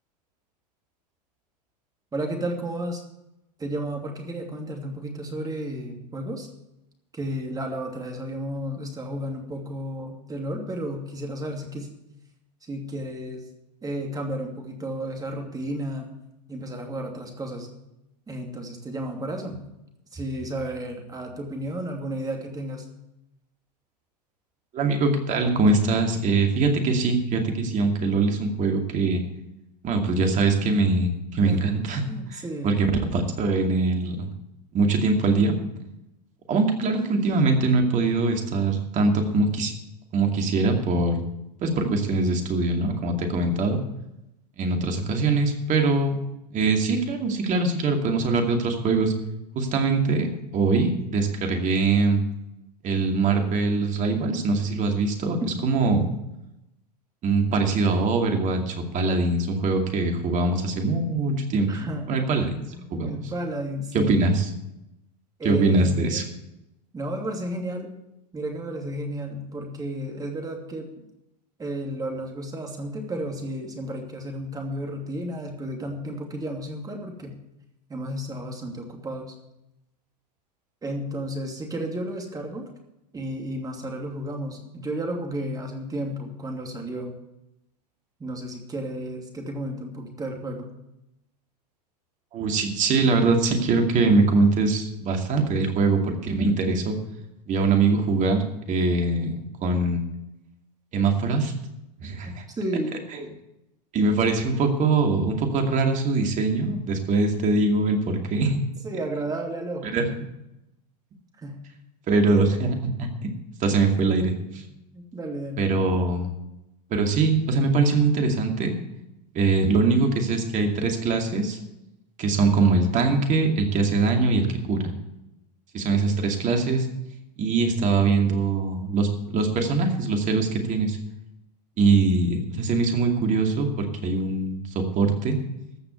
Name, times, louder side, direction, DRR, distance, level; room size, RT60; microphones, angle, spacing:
voice 1, 2.1-3.0 3.6-6.5 7.1-11.9 12.6-13.5 13.8-16.1 16.5-17.8 18.3-19.6 20.1-22.9 31.5-31.7 32.0-32.8 55.4-55.7 61.7-62.1 62.7-64.2 65.4-66.2 66.9-67.9 68.3-71.0 71.6-77.3 77.9-79.3 80.8-82.7 83.1-87.1 88.2-90.7 102.3-103.0 104.5-104.6 108.8-110.0 111.4-111.7 114.5-114.6 114.9-115.7, right 1 dB, 15° right, 2 dB, 2.7 m, -32 dB
voice 2, 24.7-29.2 29.8-32.0 32.3-32.9 33.1-34.3 34.7-35.8 36.5-39.7 40.1-41.2 41.6-43.8 44.6-46.2 46.5-49.1 49.5-52.2 52.8-56.0 57.2-61.7 62.1-62.6 62.9-63.1 63.9-64.5 65.4-66.2 92.3-97.0 97.5-99.3 99.6-100.0 100.9-101.5 102.0-102.4 103.9-108.6 109.9-110.1 112.1-113.3 113.6-114.6 115.6-116.3 116.9-118.8 119.3-121.6 122.2-124.8 125.7-126.9 127.4-131.0 131.8-135.4, right 3 dB, 35° right, 4 dB, 2.5 m, -22 dB
15.0 x 5.9 x 8.2 m, 0.88 s
hypercardioid pair, 95°, 21 cm